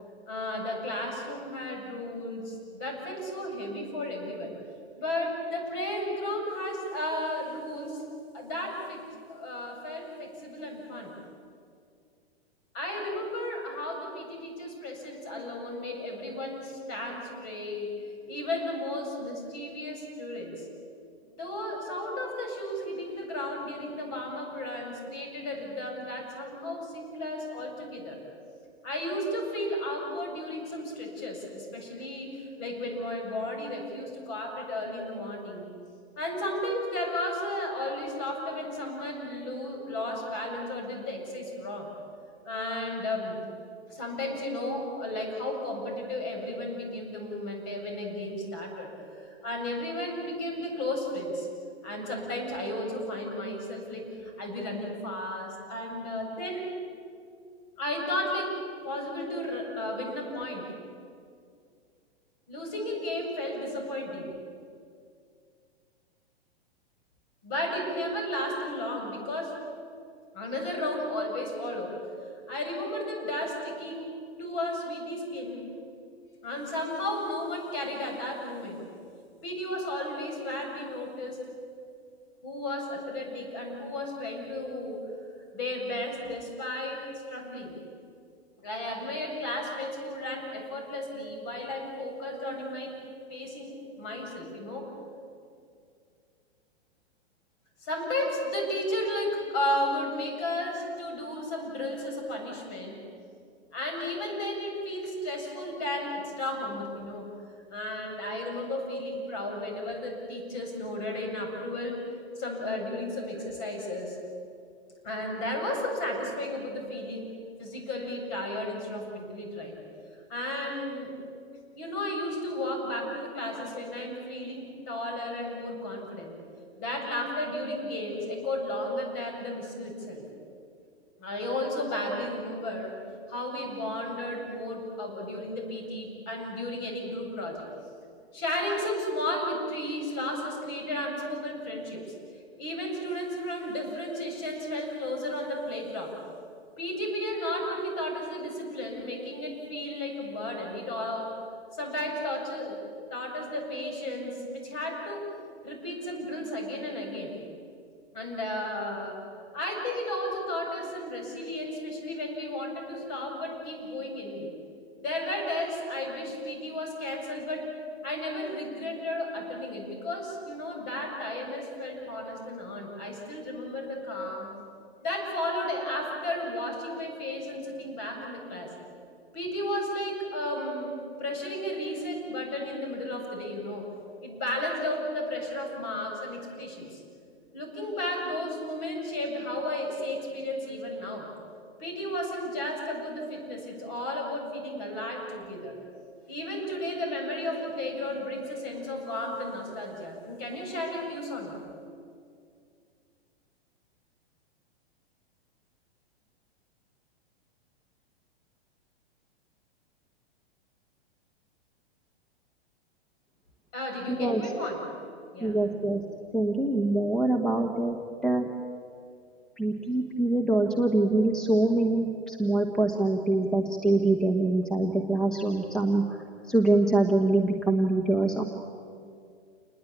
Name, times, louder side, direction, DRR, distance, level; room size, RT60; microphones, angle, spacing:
voice 1, 0.3-4.5 5.0-8.0 8.3-11.1 12.7-20.7 21.4-28.2 28.8-35.7 36.2-41.9 42.4-43.4 43.9-51.5 51.8-56.7 57.8-58.6 58.8-60.7 62.5-64.3 67.4-69.6 70.3-72.0 72.5-74.1 74.4-75.7 76.4-78.8 79.4-81.4 82.4-85.0 85.5-87.8 88.6-92.9 93.3-94.9 97.8-103.0 103.7-107.3 107.7-112.0 112.4-114.2 115.0-117.3 117.6-119.8 120.3-121.1 121.7-126.3 126.8-130.2 131.2-133.0 133.3-137.7 138.3-142.0 142.6-146.1 146.8-151.3 151.7-152.8 153.1-155.3 155.6-157.4 158.1-159.2 159.5-164.5 165.0-167.7 168.0-174.5 175.0-178.7 179.3-180.9 181.2-183.9 184.2-187.0 187.5-191.3 191.8-195.8 196.3-201.6 213.7-214.8 215.3-215.6, left 1 dB, 40° left, 1 dB, 8.0 m, -34 dB
voice 2, 214.1-214.4 215.4-216.0 216.3-218.0 218.2-218.5 219.6-226.2 226.5-228.4, right 2 dB, ahead, 3 dB, 1.3 m, -24 dB
29.0 x 20.5 x 8.8 m, 2.3 s
figure-of-eight pair, 110°, 32 cm